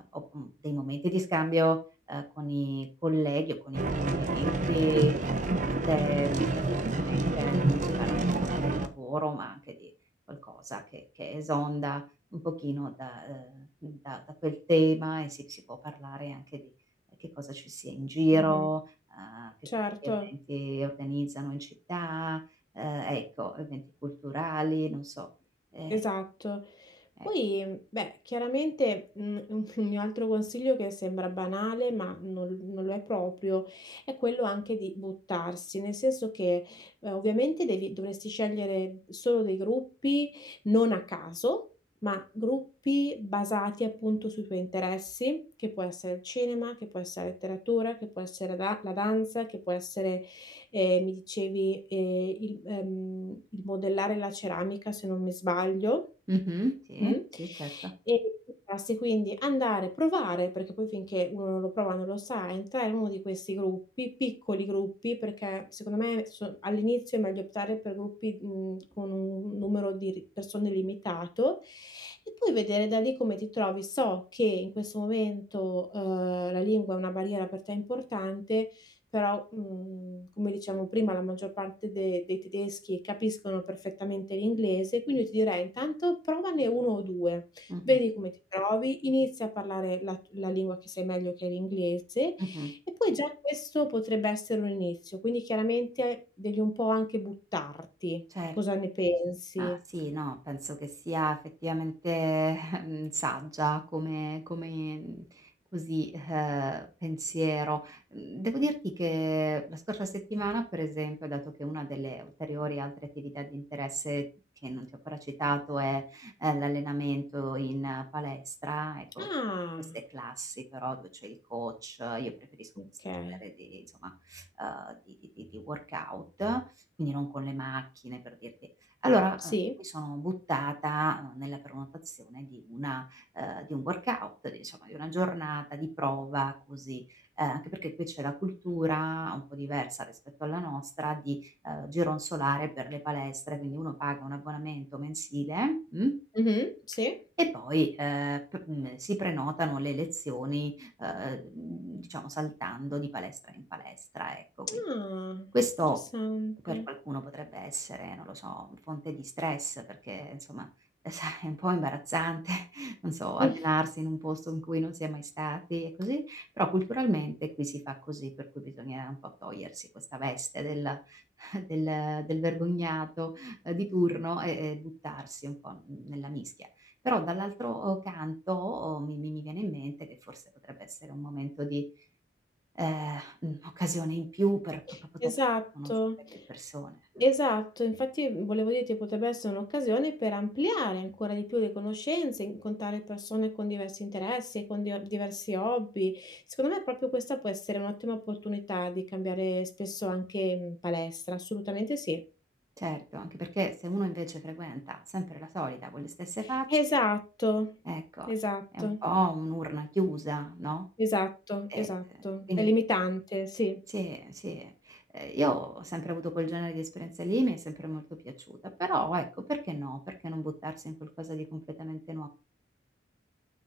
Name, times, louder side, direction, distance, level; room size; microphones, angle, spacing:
voice 1, 0.0-1.8 2.1-6.6 6.9-9.9 10.3-12.0 12.3-16.4 17.2-18.8 19.1-19.5 20.0-22.4 22.7-25.3 25.7-26.0 27.2-27.3 56.3-57.9 87.7-88.0 92.5-92.7 98.3-98.6 99.6-114.2 114.6-119.3 120.1-122.3 122.6-122.7 123.3-125.0 125.4-126.6 127.0-128.5 129.0-129.5 129.9-131.9 132.3-137.0 137.4-140.1 140.4-146.1 147.4-154.8 155.5-156.0 156.6-160.7 161.0-176.4 176.8-179.9 180.3-180.4 181.0-181.8 182.8-184.8 185.8-185.9 186.5-187.0 202.8-206.7 207.9-208.3 208.8-210.9 211.7-211.9 212.5-212.7 213.9-218.3 218.8-222.3, right 1 dB, 20° right, 1.0 m, -33 dB
sound 1, 3.7-8.9, right 2 dB, 45° right, 0.8 m, -28 dB
voice 2, 18.3-18.7 19.6-20.3 25.9-27.0 27.2-41.6 42.0-56.0 57.0-57.2 57.5-58.2 58.7-92.7 93.0-98.2 98.6-99.8 119.2-120.0 122.8-123.4 129.5-129.7 146.4-147.2 154.7-155.5 156.1-156.9 163.4-163.6 185.2-186.5 187.2-202.2 206.4-207.8 208.3-209.0 211.0-213.8, left 1 dB, 20° left, 0.9 m, -31 dB
9.1 x 7.5 x 2.8 m
head